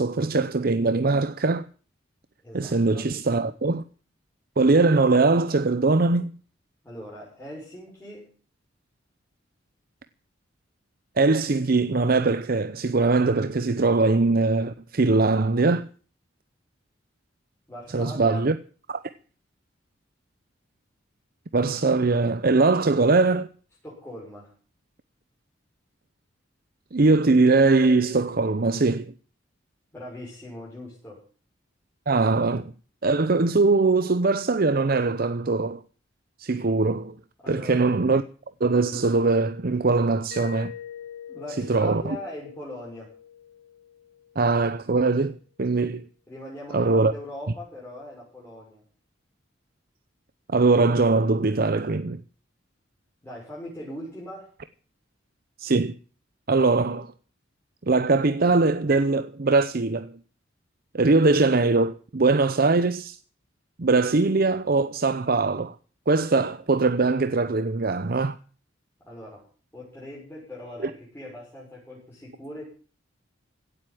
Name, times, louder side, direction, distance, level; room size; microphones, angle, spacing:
voice 1, 0.0-1.7 2.5-3.8 4.6-6.3 11.2-15.9 17.9-18.6 18.9-19.0 21.5-23.5 26.9-29.1 32.1-32.7 33.0-35.8 36.4-37.2 37.5-38.2 38.6-40.7 41.6-42.2 44.4-46.1 46.7-47.1 50.5-52.2 55.6-55.9 56.5-57.1 57.9-60.1 60.9-63.2 63.8-65.7 66.1-68.4, right 3 dB, 50° right, 0.7 m, -21 dB
voice 2, 2.4-3.1 6.8-8.3 17.7-18.5 23.8-24.5 29.9-31.2 37.4-37.8 41.3-43.1 46.3-48.8 53.2-54.5 69.0-69.4 69.7-72.6, left 1 dB, 10° left, 6.2 m, -40 dB
Mallet percussion, 40.3-44.9, left 9 dB, 55° left, 6.8 m, -43 dB
17.0 x 8.2 x 9.1 m
head